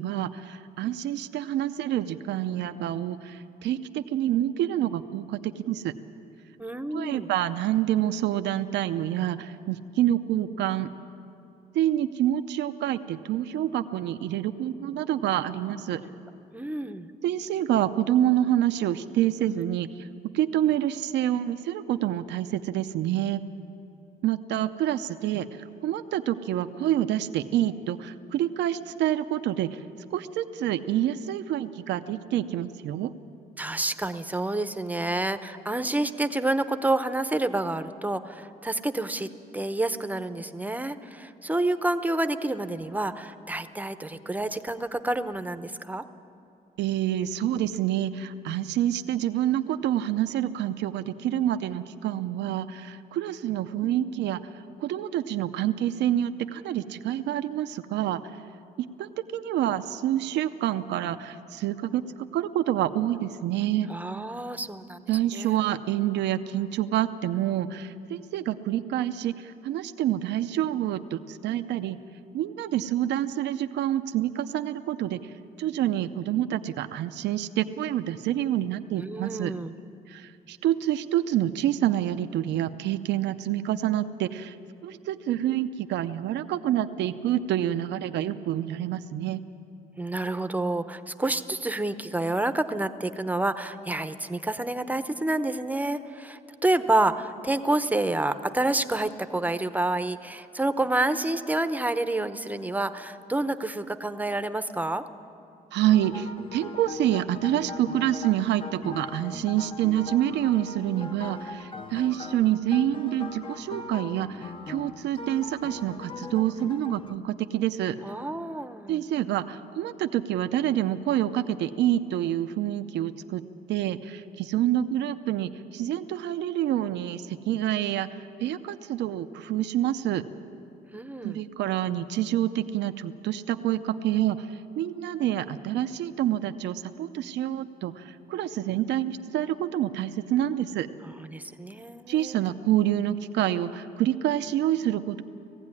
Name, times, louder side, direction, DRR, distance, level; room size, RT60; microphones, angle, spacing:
voice 1, 0.0-5.9 6.9-10.9 11.7-16.0 17.2-20.1 20.3-23.4 24.2-29.8 30.1-33.1 46.8-54.5 54.8-58.2 59.0-63.9 65.1-72.0 72.3-75.3 75.6-79.5 80.1-84.5 84.8-89.4 105.7-118.0 118.9-123.4 123.7-130.2 131.2-140.9 142.1-145.2, right 12 dB, 85° right, 9 dB, 0.7 m, -27 dB
voice 2, 6.6-7.3 16.5-17.1 33.6-39.3 39.5-46.0 63.9-65.0 65.3-65.7 79.0-79.7 90.0-105.0 118.0-119.0 130.9-131.4 141.2-142.5, right 2 dB, 10° right, 10 dB, 0.8 m, -28 dB
sound 1, 105.9-117.2, left 3 dB, 30° left, 0.8 m, -40 dB
18.0 x 15.5 x 9.7 m, 2.6 s
cardioid pair, 105°, 18 cm